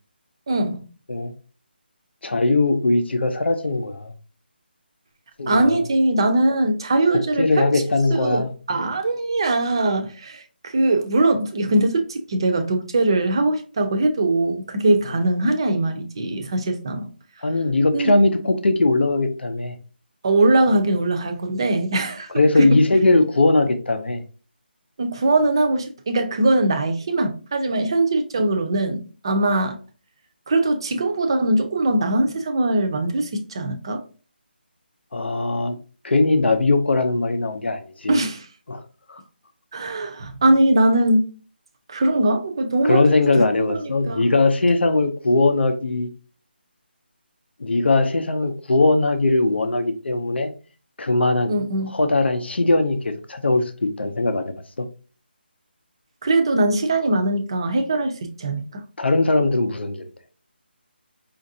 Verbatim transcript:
어. 어, 자유의지가 사라지는 거야. 순간적으로. 아니지. 나는 자유의지를 복제를 펼칠 하겠다는 거야. 수, 아니야. 그, 물론, 야, 근데 솔직히 내가 독재를 하고 싶다고 해도 그게 가능하냐, 이 말이지, 사실상. 아니, 네가 근 피라미드 꼭대기 올라가겠다며. 어, 올라가긴 올라갈 건데, 그래서 이 그, 세계를 구원하겠다며. 구원은 하고 싶, 그러니까 그거는 나의 희망. 하지만 현실적으로는 아마, 그래도 지금보다는 조금 더 나은 세상을 만들 수 있지 않을까? 아, 괜히 나비 효과라는 말이 나온 게 아니지. 아니, 나는, 그런가? 그 너무 그런 자꾸 생각 안 해봤어? 궁금하니까. 네가 세상을 구원하기, 네가 세상을 구원하기를 원하기 때문에 응, 그만한 응. 커다란 시련이 계속 찾아올 수도 있다는 생각 안 해봤어? 그래도 난 시간이 많으니까 해결할 수 있지 않을까? 다른 사람들은 무슨 죄인데?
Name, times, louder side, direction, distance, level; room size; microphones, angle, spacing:
voice 1, 0.5-0.8 5.5-7.7 8.2-8.4 8.7-17.1 17.9-18.1 20.2-22.7 25.0-29.8 30.5-34.0 38.1-38.5 39.7-41.3 41.9-43.0 43.4-44.2 51.5-51.9 56.2-58.8, right 2 dB, 25° right, 0.5 m, -21 dB
voice 2, 2.2-4.1 5.4-5.8 7.4-8.5 17.4-19.8 22.3-24.2 35.1-35.8 36.0-38.1 38.7-38.8 39.1-39.2 42.8-46.1 47.6-50.5 51.0-51.5 51.9-54.8 59.0-60.1, left 2 dB, 85° left, 0.6 m, -20 dB
5.1 x 2.5 x 2.6 m
figure-of-eight pair, 175°, 6 cm